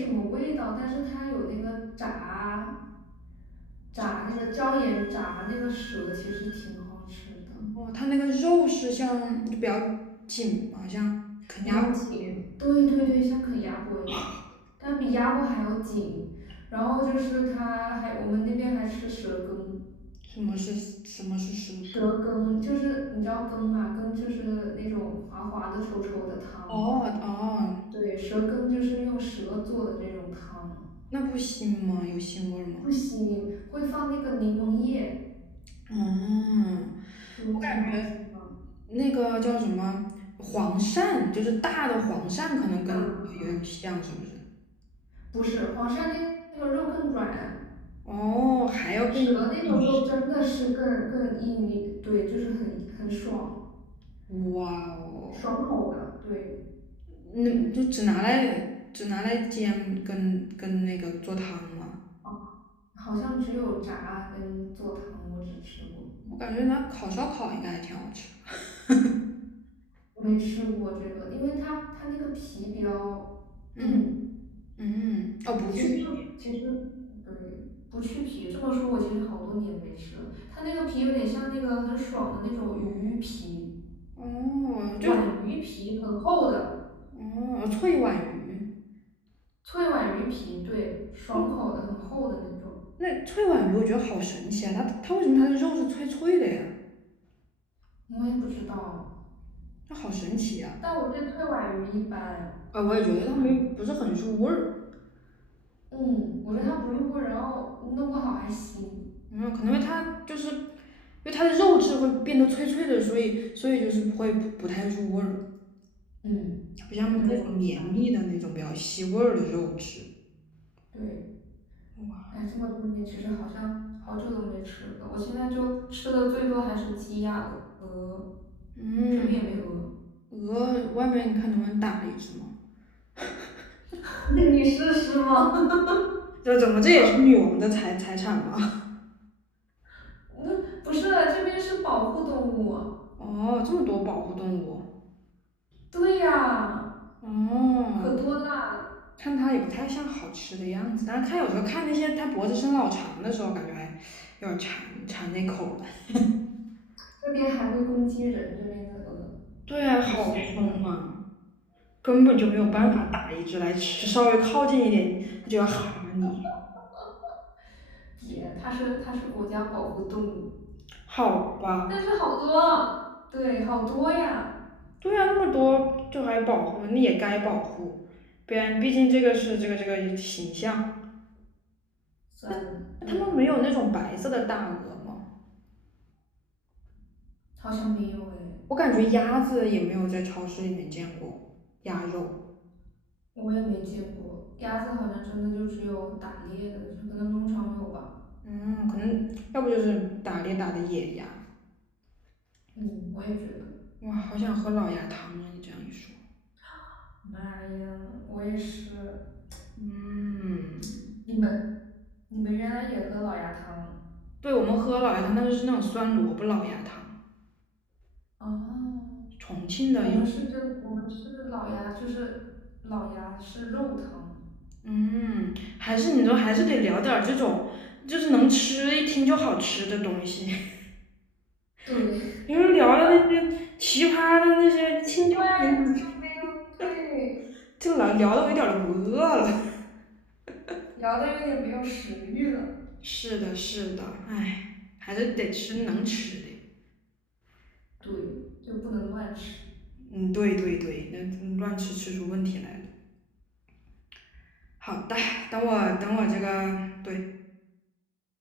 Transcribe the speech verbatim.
什么味道，但是它有那个炸炸那个椒盐炸那个蛇，其实挺好吃的。哦，它那个肉是像比较紧，好像啃鸭脖一样。对对对，像啃鸭脖一样，但比鸭脖还要紧。然后就是它还我们那边还吃蛇羹。什么是什么是蛇？蛇羹就是你知道羹吗？羹就是那种滑滑的、稠稠的汤。哦哦。对，蛇羹就是用蛇做的这种汤。那不腥吗？有腥味吗？不腥，会放那个柠檬叶。嗯，我感觉那个叫什么黄鳝，就是大的黄鳝，可能跟有点像，是不是？不是，黄鳝那那个肉更软。哦，还要更。蛇那种肉真的是更更硬，对，就是很很爽。哇哦。爽口的，对。那就只拿来只拿来煎跟跟那个做汤吗？哦，好像只有炸跟做汤我只吃过。我感觉拿烤烧烤应该还挺好吃。没吃过这个，因为它它那个皮比较硬。嗯，哦，不去皮。其实对，不去皮。这么说，我其实好多年没吃了。它那个皮有点像那个很爽的那种鱼皮。哦，就皖鱼皮很厚的。哦，脆皖鱼。脆皖鱼皮，对，爽口的，很厚的那种。那脆皖鱼我觉得好神奇啊，它它为什么它的肉是脆脆的呀？我也不知道。那好神奇啊！但我对脆皖鱼一般。啊，我也觉得它没不是很入味儿。嗯，我觉得它不入味儿，然后弄不好还腥。嗯，可能因为它就是，因为它的肉质会变得脆脆的，所以所以就是会不不太入味儿。嗯，不像那种绵密的那种比较吸味儿的肉质。对。哇，哎，这么多年其实好像好久都没吃了，我现在就吃的最多还是鸡鸭鹅。嗯。这边也没鹅。鹅外面你看能不能打一只吗？那你试试吗？这怎么这也是女王的财财产吧？那不是，这边是保护动物。哦，这么多保护动物。对呀。哦。可多了。看它也不太像好吃的样子，但是看有时候看那些它脖子伸老长的时候，感觉还有点馋馋那口的。这边还会攻击人，这边的鹅。对啊，好凶啊！根本就没有办法打一只来吃，稍微靠近一点它就要哈你。别，它是它是国家保护动物。好吧。但是好多，对，好多呀。对啊，那么多就还保护，那也该保护，不然毕竟这个是这个这个形象。算了。他们没有那种白色的大鹅吗？好像没有哎。我感觉鸭子也没有在超市里面见过。鸭肉，我也没见过。鸭子好像真的就只有打猎的，可能农场有吧。嗯，可能要不就是打猎打的野鸭。嗯，我也觉得。哇，好想喝老鸭汤啊！你这样一说。妈呀，我也是。嗯。你们你们原来也喝老鸭汤？对，我们喝老鸭汤，但是是那种酸萝卜老鸭汤。哦。重庆的。我们是这，我们是老鸭，就是老鸭是肉汤。嗯，还是你说还是得聊点这种，就是能吃一听就好吃的东西。对。因为聊了那些奇葩的那些清教徒。对。就聊聊的我有点饿了。聊的有点没有食欲了。是的，是的，唉，还是得吃能吃的。对。就不能乱吃。嗯，对对对，那乱吃吃出问题来了。好的，等我等我这个对。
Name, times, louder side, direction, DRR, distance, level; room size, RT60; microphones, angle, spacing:
voice 1, 0.0-2.7 3.9-7.6 11.6-14.3 14.8-19.8 21.8-26.8 27.9-30.9 32.8-35.2 37.4-38.5 42.9-43.7 45.3-47.6 49.1-53.5 55.3-56.6 62.2-62.3 62.9-66.1 70.2-73.2 73.8-74.1 75.7-77.6 77.9-83.8 85.0-86.7 89.6-92.7 98.1-99.0 100.8-102.5 103.3-103.5 105.9-109.0 116.2-116.6 117.1-117.5 117.8-117.9 120.9-121.2 122.3-127.5 127.8-128.2 129.1-129.9 133.9-136.2 136.9-137.1 139.9-142.9 145.9-146.9 148.0-148.9 157.2-159.4 160.0-160.7 162.7-163.1 165.7-165.8 166.2-167.3 167.6-170.5 171.9-172.9 173.3-174.6 182.4-183.4 187.6-188.6 193.4-198.1 202.8-203.7 206.6-207.0 207.2-209.2 209.5-209.6 211.3-211.6 212.3-214.0 218.4-219.2 220.0-222.4 222.8-224.4 231.9-232.4 232.7-233.2 235.3-237.4 241.0-242.7 245.3-245.4 248.0-249.7, right 1 dB, 85° left, -5 dB, 1.3 m, -29 dB
Wind instrument woodwind instrument, 4.0-6.6, right 1 dB, 50° left, 0.6 m, -43 dB
voice 2, 7.6-9.9 10.3-11.2 11.5-11.8 12.1-12.4 14.1-14.4 20.3-22.1 26.7-27.8 31.1-32.9 35.9-38.1 38.9-40.0 40.4-43.1 43.4-44.4 48.1-49.8 54.3-55.5 57.2-58.6 58.9-61.9 66.2-69.2 73.8-74.0 74.8-75.9 84.2-85.2 87.1-88.7 91.3-91.5 93.0-96.7 99.9-100.8 102.7-104.7 106.9-107.0 109.3-110.6 111.2-115.4 116.8-120.1 122.0-122.2 128.8-129.3 130.3-132.5 133.2-133.6 136.4-138.8 143.2-144.8 147.2-148.1 149.2-156.3 159.7-161.2 162.0-166.4 171.1-171.9 175.0-177.9 178.5-180.9 182.5-182.6 183.0-185.2 188.7-191.4 191.8-192.3 198.4-199.2 199.5-201.4 204.0-206.1 209.8-211.1 214.4-217.1 219.4-220.2 224.8-230.8 231.8-232.0 232.5-235.9 236.8-236.9 237.8-239.8 240.7-240.8 243.0-244.6 245.0-246.5 250.0-252.7 254.8-257.2, equal, 5° left, -1 dB, 0.7 m, -26 dB
3.3 x 2.1 x 3.2 m, 0.96 s
cardioid pair, 50°, 43 cm